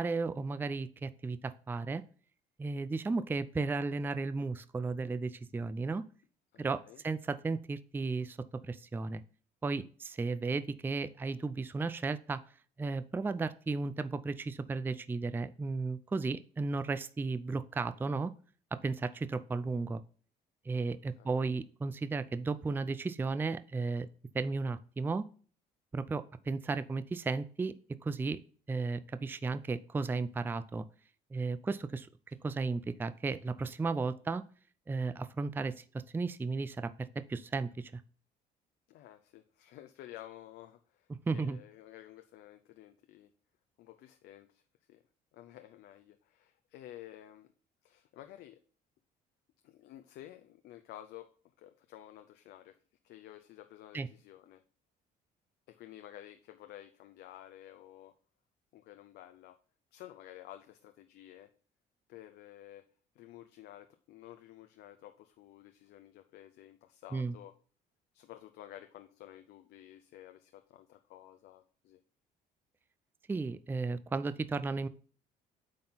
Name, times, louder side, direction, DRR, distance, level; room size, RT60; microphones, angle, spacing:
voice 1, 0.0-2.0 2.6-6.0 6.6-8.4 8.6-9.2 9.6-12.4 12.8-18.3 18.7-20.0 20.7-24.1 24.3-25.3 25.9-27.7 28.0-28.4 28.7-30.8 31.3-32.1 32.4-34.4 34.9-35.8 36.1-36.9 37.3-38.0 41.3-41.6 53.9-54.1 67.1-67.3 73.3-74.9, right 3 dB, 10° right, 13 dB, 0.4 m, -34 dB
voice 2, 6.5-7.0 21.2-21.4 38.9-43.3 43.8-44.6 44.9-45.0 45.3-47.5 47.8-48.6 49.6-51.3 51.6-52.8 53.0-54.6 55.7-58.1 58.7-59.5 59.9-61.5 62.1-62.8 63.2-67.5 68.1-72.0, left 13 dB, 75° left, 7 dB, 0.6 m, -52 dB
8.7 x 3.8 x 3.9 m, 0.43 s
cardioid pair, 110°, 17 cm